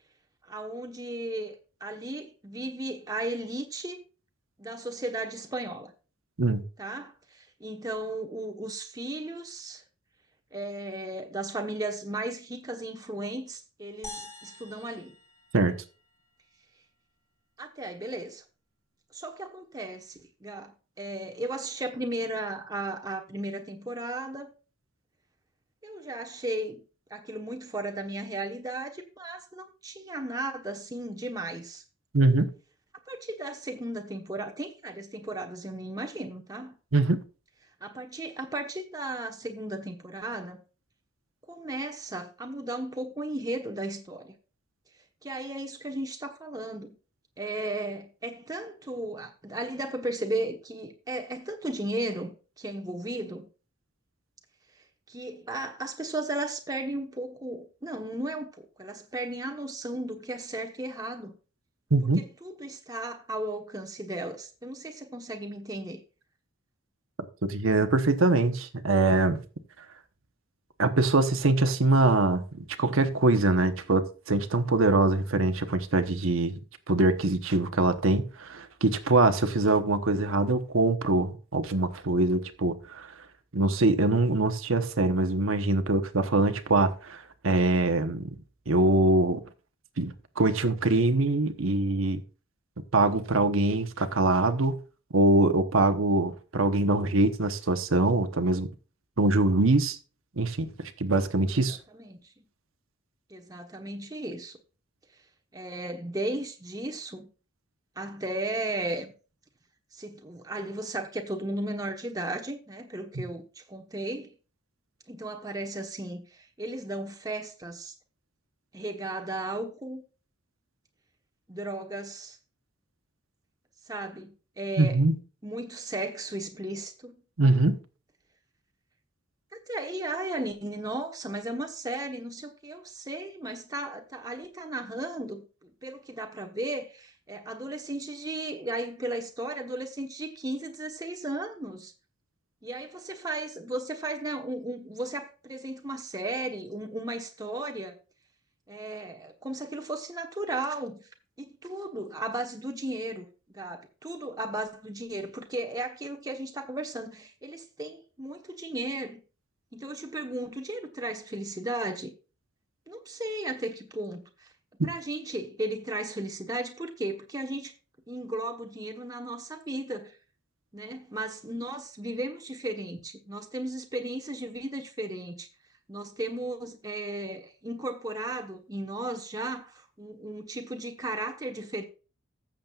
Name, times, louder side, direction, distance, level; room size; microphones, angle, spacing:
voice 1, 0.5-4.0 4.6-5.9 6.8-9.8 10.5-15.1 17.6-18.4 19.1-24.5 25.8-26.8 27.1-31.8 33.1-36.7 37.8-40.6 41.5-44.3 45.2-46.9 47.4-53.4 55.1-58.5 58.8-61.3 62.0-62.1 62.4-66.0 101.7-102.2 103.3-104.6 105.5-107.3 108.0-109.1 109.9-114.3 115.1-117.9 118.7-120.0 121.5-122.4 123.9-125.0 125.4-127.1 129.5-141.9 142.6-147.9 148.7-151.0 151.4-159.2 159.7-162.1 162.9-164.5 164.8-167.7 168.1-170.1 170.7-175.5 175.9-181.8, right 1 dB, 20° right, 1.1 m, -35 dB
sound 1, 14.0-16.5, left 2 dB, 15° left, 3.2 m, -46 dB
voice 2, 32.1-32.5 36.9-37.2 61.9-62.2 67.4-69.4 70.8-76.6 76.9-83.1 83.5-88.3 88.7-89.4 90.0-92.2 92.9-94.8 95.1-98.7 99.2-100.0 100.4-101.8 113.1-113.2 124.8-125.1 127.4-127.8 164.8-164.9, right 2 dB, 90° right, 1.0 m, -23 dB
14.5 x 7.4 x 2.4 m
head